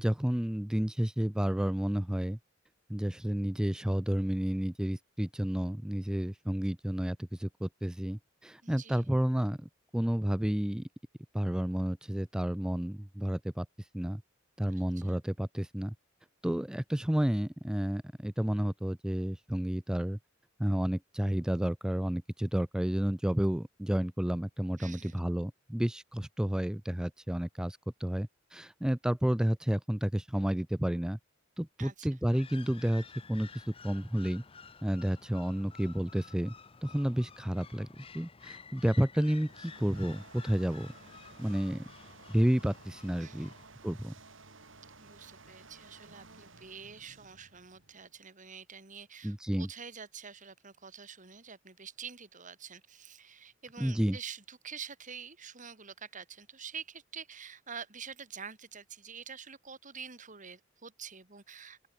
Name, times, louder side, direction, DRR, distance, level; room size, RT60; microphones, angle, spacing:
voice 1, 0.0-2.4 2.9-10.8 11.3-13.7 13.9-14.2 14.6-15.9 16.4-20.2 20.6-31.2 31.6-34.4 34.8-36.5 36.8-37.9 38.1-40.9 41.4-41.8 42.3-43.5 43.8-44.1 49.2-49.7 53.8-54.2, equal, 5° right, 0.3 m, -31 dB
voice 2, 8.6-9.1 14.7-15.1 24.8-25.2 31.8-32.1 43.2-43.6 45.0-61.9, right 7 dB, 40° right, 3.5 m, -47 dB
sound 1, 32.3-43.7, left 5 dB, 30° left, 0.8 m, -52 dB
sound 2, 39.0-48.2, right 3 dB, 75° right, 6.3 m, -55 dB
open air
head